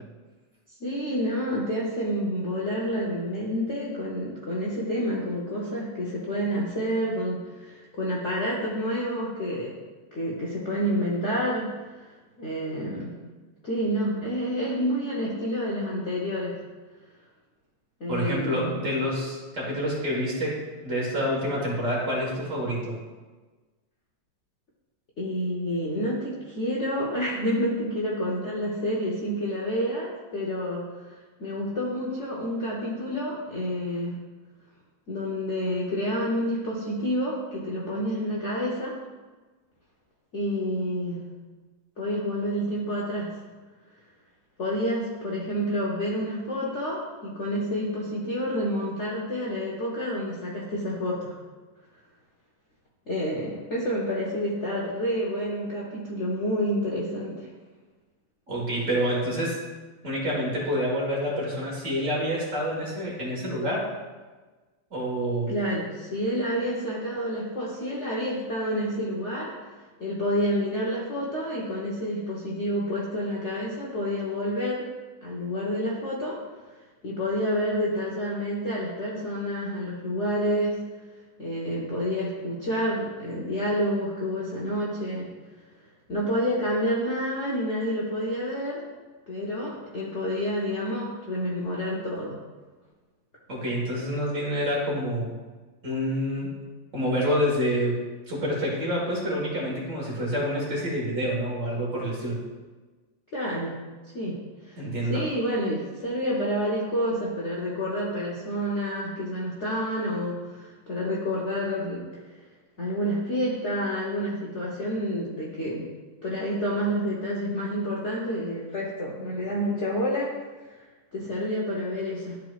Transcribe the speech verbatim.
Sí, no, te hacen volar la mente con, con ese tema, con cosas que se pueden hacer, con, con aparatos nuevos que, que, que se pueden inventar. Eh, sí, no, es, es muy al estilo de las anteriores. Por Eh, ejemplo, de los capítulos que viste de esta última temporada, ¿cuál es tu favorito? y no te quiero, no te quiero contar la serie sin que la veas, pero me gustó mucho un capítulo. Eh, donde creaban un dispositivo que te lo ponías en la cabeza y podías volver el tiempo atrás. Podías, por ejemplo, ver una foto y con ese dispositivo remontarte a la época donde sacaste esa foto. Eh, eso me pareció que está re bueno, un capítulo muy interesante. Ok, pero entonces únicamente podía volver la persona si él había estado en ese, en ese lugar o... Claro, si él había sacado la foto, si él había estado en ese lugar, él podía mirar la foto y con ese dispositivo puesto en la cabeza podía volver al lugar de la foto y podía ver detalladamente a las personas, a los lugares, eh, podía escuchar eh, diálogos que hubo esa noche. No podía cambiar nada ni nadie lo podía ver, pero él podía, digamos, rememorar todo. Ok, entonces más bien era como un... como verlo desde su perspectiva, pues, pero únicamente como si fuese alguna especie de video, ¿no? O algo por el estilo. Claro, sí. Entiendo. Sí, bueno, y servía para varias cosas, para recordar personas que ya no estaban o para recordar alguna fiesta, alguna situación de que por ahí tomas los detalles más importantes y el resto no le das mucha bola, te servía para ver eso.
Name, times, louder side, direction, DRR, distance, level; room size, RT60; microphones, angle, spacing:
voice 1, 0.8-9.7 10.1-12.1 12.4-13.2 13.6-16.6 18.0-18.8 25.2-34.2 35.1-38.9 40.3-41.2 42.0-43.3 44.6-51.4 53.1-57.5 65.5-69.5 70.0-74.9 75.2-76.4 77.0-80.8 81.4-85.3 85.5-85.6 86.1-88.8 89.3-92.4 103.3-103.8 104.1-112.1 112.3-112.4 112.8-115.9 116.2-120.3 120.6-122.4, equal, 50° left, -5 dB, 0.9 m, -29 dB
voice 2, 18.1-23.0 58.5-59.6 60.0-63.9 64.9-65.5 93.5-95.3 95.8-96.5 96.9-98.0 98.3-102.4 104.8-105.3, equal, 40° right, -4 dB, 1.8 m, -27 dB
11.0 x 4.5 x 2.4 m, 1.3 s
omnidirectional pair, 2.3 m